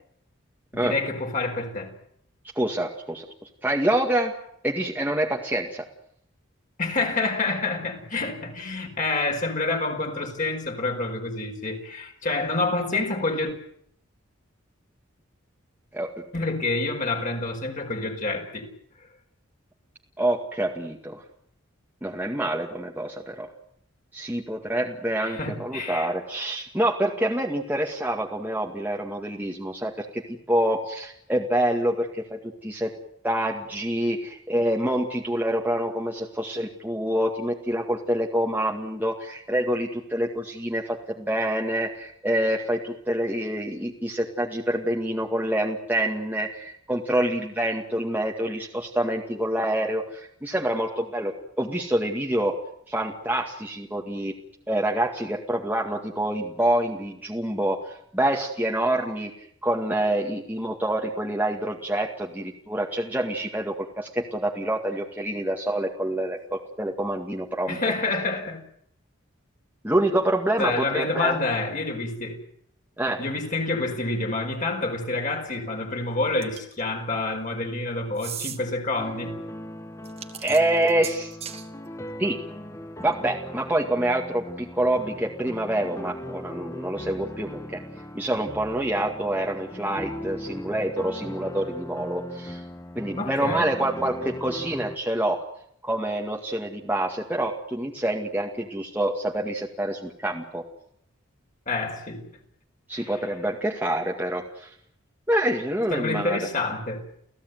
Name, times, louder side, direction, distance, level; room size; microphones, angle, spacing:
voice 1, 0.7-1.9 6.8-13.5 16.3-18.7 25.2-26.1 67.7-68.6 70.6-72.4 73.2-79.4 93.2-93.7 101.7-102.3 102.9-103.1 105.9-107.1, left 3 dB, 40° left, 5.0 m, -28 dB
voice 2, 2.6-3.3 3.6-4.3 4.6-5.9 15.9-16.1 20.2-21.2 22.0-23.5 24.1-32.9 33.2-52.6 52.9-54.3 54.7-57.8 58.1-59.3 59.6-67.8 69.8-71.4 73.0-73.2 80.4-81.3 82.2-82.4 83.0-87.8 88.1-92.6 93.0-95.4 95.8-100.6 102.9-104.7 105.3-106.4, right 1 dB, 10° right, 2.0 m, -26 dB
sound 1, 76.4-76.8 78.2-78.6 80.0-81.7, right 9 dB, 30° right, 2.1 m, -36 dB
sound 2, 79.0-95.0, left 1 dB, 15° left, 1.4 m, -39 dB
30.0 x 16.0 x 9.4 m
head